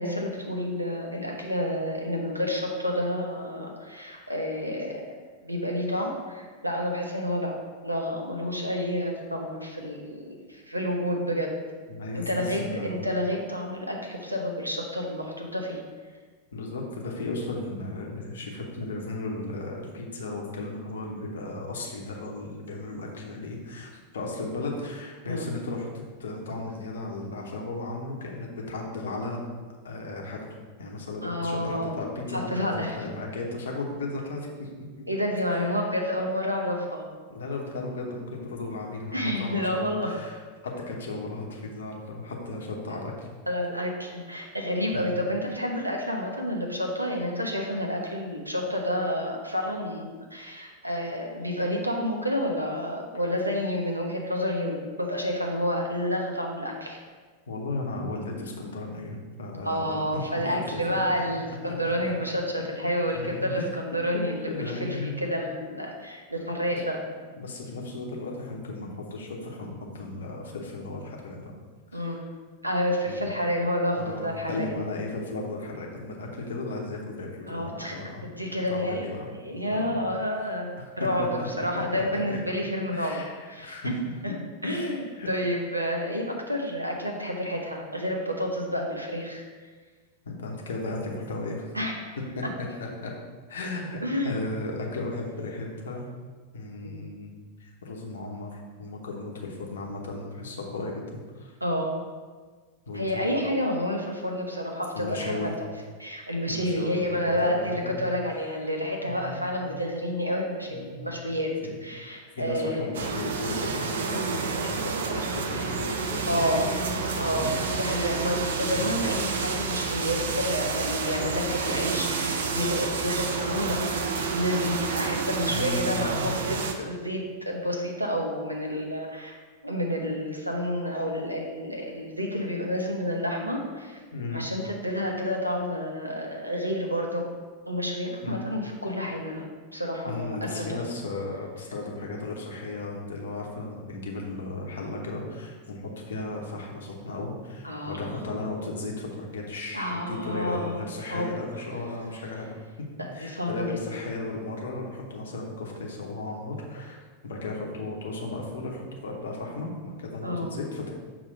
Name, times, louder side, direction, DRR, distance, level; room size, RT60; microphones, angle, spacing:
voice 1, 0.0-5.1 5.4-7.5 7.8-11.5 12.1-15.8 25.2-25.5 31.2-32.0 32.3-33.0 35.1-37.1 39.1-40.1 43.5-57.0 59.6-67.0 71.9-72.2 72.6-74.7 77.5-77.9 78.2-80.7 81.0-83.2 83.5-84.0 84.2-84.3 84.6-89.4 91.7-92.0 94.0-94.3 96.8-97.0 101.6-102.0 102.9-105.5 106.0-111.5 111.8-112.9 116.3-116.7 117.1-117.5 117.8-123.8 124.3-129.3 129.6-134.0 134.3-137.3 137.7-139.5 139.7-140.8 147.6-148.1 149.7-150.8 151.1-151.3 153.0-153.8 160.2-160.6, equal, 85° right, 0 dB, 0.9 m, -29 dB
voice 2, 11.9-13.0 16.5-29.4 29.8-34.7 35.5-35.8 37.3-40.3 40.6-43.3 44.9-45.1 57.5-60.2 60.7-61.0 61.6-62.1 63.1-64.0 64.5-65.2 66.4-66.5 66.7-66.9 67.4-71.5 71.9-72.2 73.0-73.2 73.9-78.3 78.7-79.3 79.7-79.9 81.0-82.4 82.9-83.9 84.3-84.4 84.6-85.3 90.2-91.7 92.3-92.4 92.8-93.1 93.5-96.0 96.5-97.3 97.6-101.5 102.9-103.2 104.9-105.6 106.4-108.0 108.3-108.5 109.0-109.5 110.7-111.1 111.6-111.7 112.1-116.5 116.9-117.2 117.8-118.2 118.8-119.0 125.5-126.3 134.1-134.4 138.2-138.4 140.0-152.5 153.1-157.0 157.2-160.9, left 2 dB, 65° left, 0 dB, 1.0 m, -35 dB
sound 1, 112.9-126.7, right 5 dB, 60° right, 0.5 m, -29 dB
6.6 x 3.0 x 5.3 m, 1.5 s
figure-of-eight pair, 90°, 0 cm